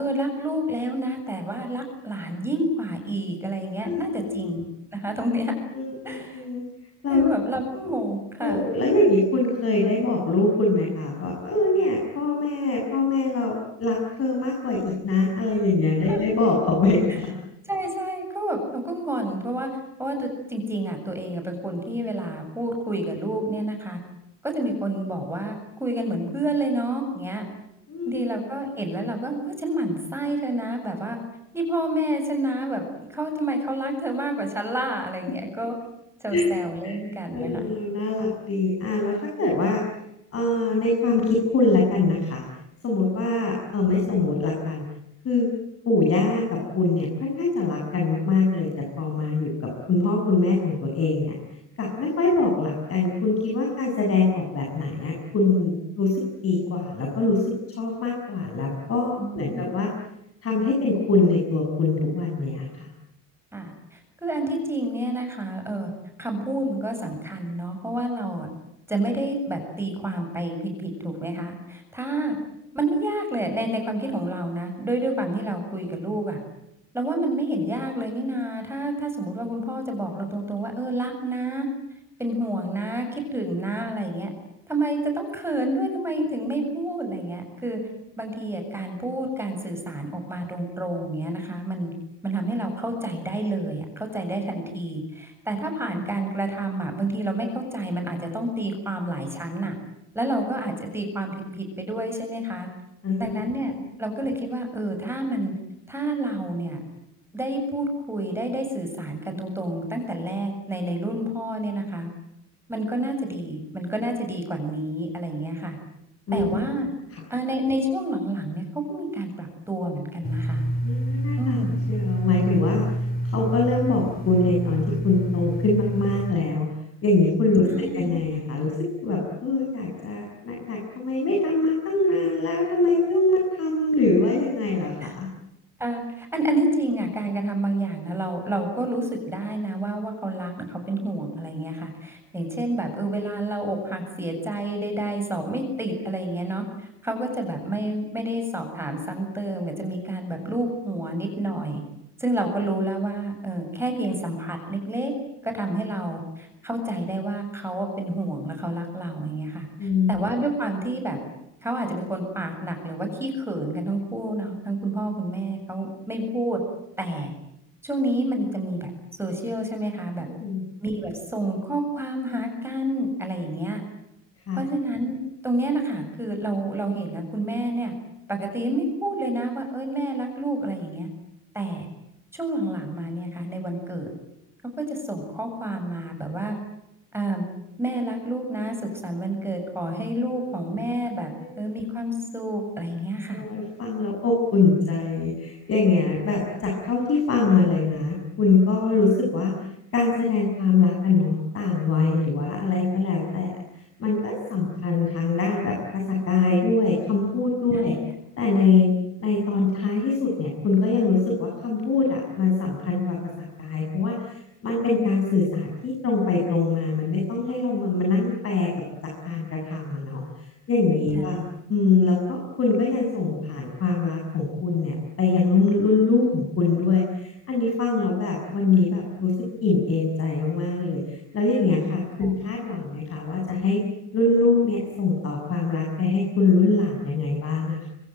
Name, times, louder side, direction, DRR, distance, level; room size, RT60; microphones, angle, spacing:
voice 1, 0.0-4.6 4.9-5.5 6.0-6.5 7.1-8.7 16.0-16.3 17.1-17.2 17.7-19.7 20.0-24.0 24.4-27.5 28.0-31.2 31.5-35.7 36.2-37.7 38.2-38.3 59.2-59.6 63.5-65.9 66.2-68.5 68.9-72.4 72.7-76.4 76.9-81.7 82.2-84.3 84.7-87.8 88.2-91.9 92.2-99.7 100.1-102.7 103.2-103.7 104.0-105.5 105.9-106.8 107.3-112.1 112.7-115.8 116.3-116.9 117.3-120.6 121.4-121.7 127.7-128.1 133.0-133.2 135.0-135.1 135.8-151.8 152.2-155.1 155.4-161.2 161.6-166.6 167.0-167.3 167.8-168.9 169.2-170.3 170.8-173.8 174.5-177.9 178.3-181.1 181.5-181.9 182.3-184.1 184.8-186.6 187.1-187.5 187.8-191.3 191.6-193.4 207.7-208.0 221.1-221.3 232.2-232.3, right 1 dB, 5° right, 4 dB, 7.4 m, -29 dB
voice 2, 3.8-4.5 5.7-6.6 7.0-7.2 8.4-17.3 27.9-28.2 36.3-36.5 36.8-37.0 37.3-39.8 40.3-42.4 42.8-44.8 45.2-45.5 45.8-46.4 46.7-51.3 51.8-59.9 60.4-62.9 103.0-103.4 116.3-116.6 117.1-117.2 120.8-121.6 121.9-122.8 123.2-126.7 127.0-128.7 129.0-135.3 159.8-160.2 170.2-170.7 174.5-174.6 191.4-191.6 193.3-199.5 199.9-203.5 204.0-207.9 208.4-208.9 209.2-214.4 214.6-218.7 219.2-221.4 221.7-229.3 229.6-233.8 234.1-237.9, left 3 dB, 45° left, 0 dB, 6.9 m, -23 dB
sound 1, 120.2-126.3, equal, 25° left, 3.9 m, -27 dB
25.5 x 24.5 x 9.2 m, 0.85 s
cardioid pair, 115°, 34 cm